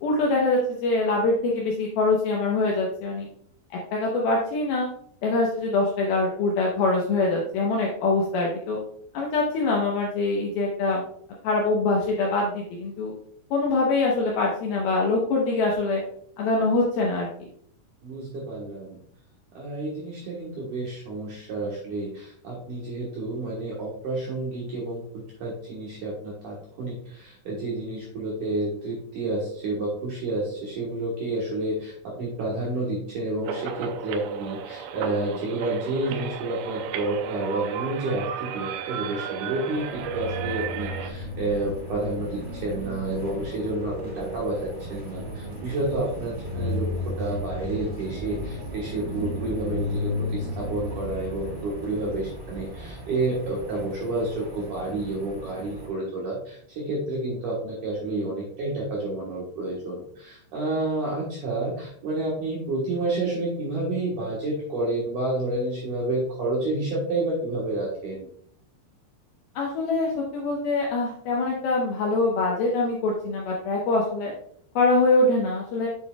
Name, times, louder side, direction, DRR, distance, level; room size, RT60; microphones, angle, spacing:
voice 1, 0.0-3.3 3.7-4.9 5.2-8.8 9.1-11.0 11.4-13.1 13.5-16.0 16.4-17.3 69.6-74.3 74.8-75.9, left 3 dB, 75° left, -2 dB, 2.3 m, -24 dB
voice 2, 18.0-19.0 19.5-25.0 25.4-68.3, right 2 dB, 65° right, -5 dB, 2.1 m, -30 dB
sound 1, 33.4-41.1, right 8 dB, 85° right, 3.2 m, -34 dB
sound 2, 39.7-55.9, left 1 dB, 45° right, 0.8 m, -34 dB
8.2 x 6.8 x 2.3 m, 0.64 s
omnidirectional pair, 5.5 m